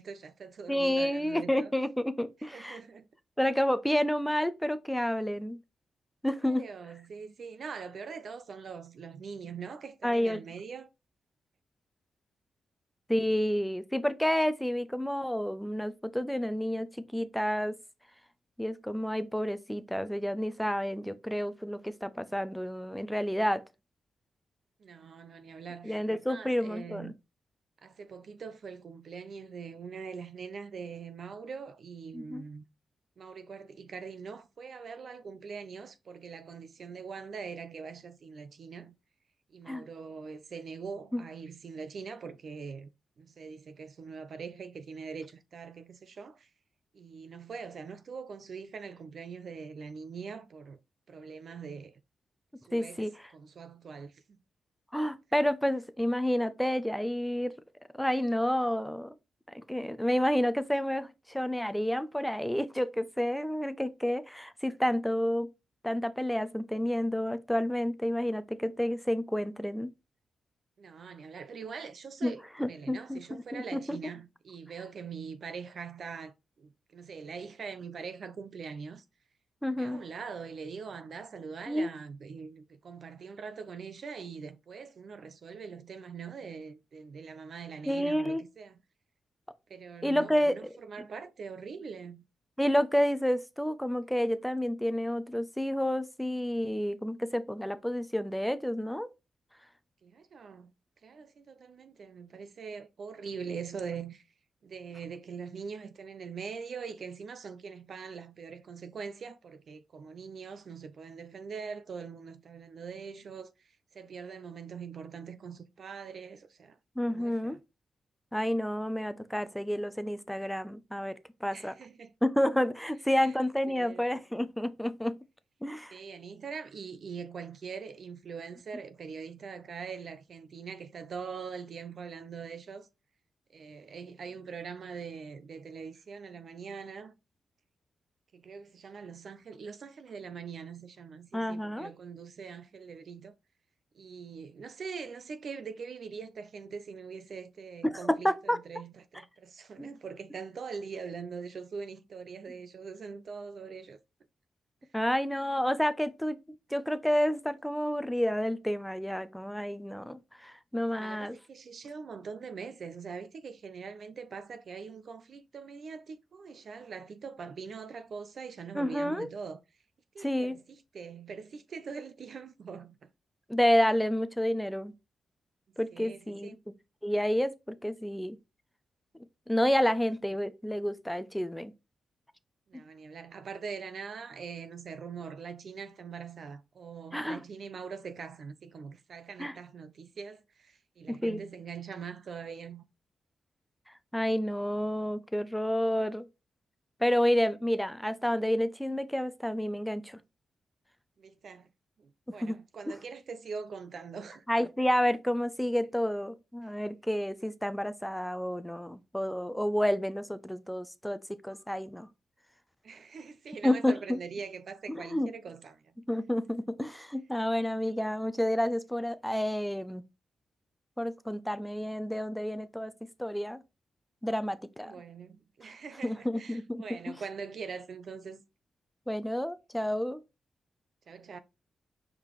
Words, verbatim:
Esto ya está todo el mundo hablando de esto. Sí. Para como bien o mal, pero que hablen. Claro, sí, sí. No, lo peor de todo son los, los niños, ¿no? Que están en Ay, el oye. medio. Sí, sí, porque sí vi como unas fotos de unas niñas chiquitas y es como, ay, pobrecitas, ellas ni saben, yo creo que es lo que está pasando en realidad. No, no, ni hablar. Deben de Es más, sufrir un eh, montón. hace poquito fue el cumpleaños de una de las nenas de Mauro y Ujú. mm, Mauro Icardi Icardi no fue a verla al cumpleaños porque la condición de Wanda era que vaya sin la China y Mauro eh, se negó a ir sin la China porque, no sé, dice que es su nueva pareja y que tiene derecho a estar, que qué sé yo, y no fue, o sea, no estuvo con su hija en el cumpleaños de la niña por problemas de su Sí, sí. ex con su actual. ¡Ah! Pero pues imagínate ya ir, ay no, ay, que me imagino que se me chonearían por ahí, yo qué sé, porque que si tanto, tanta pelea están teniendo actualmente, imagínate que te, se encuentren. No, ni hablar, pero igual yo soy, ponele, ¿no? Si yo fuera la China y veo que mi pareja está, que no sé, la hija de mi pareja cumple años, me hago a Ujú. un lado y le digo, andá, Sí, saludala, y compartí un rato con ella y después uno resuelve los temas, ¿no? De, de, de la mamá de la nena o lo que sí. sea. Pero Y lo no, no que, formar parte, horrible. y lo que dices tú, como que ella también tiene otros hijos y como que se ponga a la posición de ellos, ¿no? Claro, claro, sí, totalmente. Me parece horrible eso de, de, de que los niños estén en el medio y que encima son quienes pagan las peores consecuencias porque como niños no se pueden defender, todo el mundo está hablando de ellos, se pierden momentos importantes con sus padres, o sea, muy feo. Ujú. Ay, no, me va a tocar seguirlos en Instagram, a ver qué pasa. Si dan contenido por Sí, ahí. sí, en Instagram y, y cualquier influencer periodista de acá en la Argentina que está todo el tiempo hablando de ellos. Eh, hay, hay un programa de, de televisión a la mañana que creo que se llama Los Ángeles, Los Ángeles de la Mañana se llaman, sí, sí, porque lo Ajá. conduce Ángel de Brito. Y no sé, no sé qué, de qué viviría esta gente si no hubiese este conflicto entre estas tres personas, porque están todo el día hablando de ellos, suben historias de ellos, hacen todo sobre ellos. Ay, no, o sea que tú, yo creo que debes estar como aburrida del tema ya, como, ay, no, no No, lo que pasa es más. que lle- lleva un montón de meses, o sea, viste que generalmente pasa que hay un conflicto mediático y ya al ratito pa- vino otra cosa y ya nos olvidamos de Ujú. todo. Este Sí, persiste, persiste todo el tiempo. debe darles mucho dinero, porque Sí, sí, sí, sí. y ahí es porque sí. No, y a la gente eh, le gusta el chisme. No, ni hablar. Aparte de la nada, eh, no sé, rumor, la China está embarazada o la China y Mauro se casan, así como que sacan estas noticias y la gente Sí. se engancha más todavía. Ay, no, qué horror. Pero mire, mira, hasta donde viene el chisme que hasta a mí me enganchó. ¿Viste? Bueno, cuando quieras te sigo contando. Ay, sí, a ver cómo sigue todo. A ver que si está embarazada o no. O, o vuelven los otros dos tóxicos. Ay, no. Sí, no me sorprendería que pase cualquier cosa, mira. Ah, bueno, amiga, muchas gracias por, eh, por contarme bien de dónde viene toda esta historia dramática. Bueno. Bueno, cuando quieras, entonces. Bueno, chao. Chao, chao.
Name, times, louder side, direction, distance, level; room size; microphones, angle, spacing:
voice 1, 0.0-1.7 2.5-3.1 6.5-10.9 24.8-27.1 27.8-32.6 33.2-39.0 39.5-42.9 43.2-46.5 46.9-50.8 51.1-51.9 52.6-54.4 70.8-79.0 79.8-88.8 89.7-92.2 100.0-100.7 101.0-104.2 104.6-116.8 117.1-117.6 121.5-122.1 123.1-123.4 123.7-124.1 125.9-132.9 133.5-137.2 138.3-143.3 143.9-154.0 161.0-169.6 170.1-173.1 175.7-176.6 182.7-192.8 201.2-201.7 202.0-204.4 206.6-206.8 212.8-215.9 217.4-217.6 224.8-228.4 231.1-231.4, right 5 dB, 65° right, 0.4 m, -43 dB
voice 2, 0.7-2.8 3.4-5.6 6.2-6.6 10.0-10.4 13.1-17.8 18.6-23.6 25.8-27.1 32.1-32.4 39.7-39.8 41.1-41.2 52.7-53.1 54.9-57.5 57.9-59.2 59.7-65.5 65.8-69.9 72.2-72.3 72.6-74.0 79.6-80.0 81.7-81.9 87.9-88.4 90.0-90.7 92.6-99.1 117.0-117.6 118.3-121.1 121.4-121.7 122.2-125.2 125.6-125.9 141.3-141.9 147.8-148.6 149.8-149.9 154.9-156.4 156.7-161.4 168.7-169.3 170.2-170.5 173.5-174.9 175.8-176.7 177.0-178.4 179.5-181.7 187.1-187.4 189.4-189.5 191.1-191.4 194.1-196.3 197.0-200.2 202.3-202.6 202.9-203.0 204.5-212.1 213.6-214.2 214.9-215.3 216.1-220.0 221.0-222.9 223.2-223.6 224.2-224.9 226.0-227.1 229.1-230.2, equal, 5° left, 0.5 m, -30 dB
4.8 x 3.7 x 3.0 m
supercardioid pair, 55°, 0 cm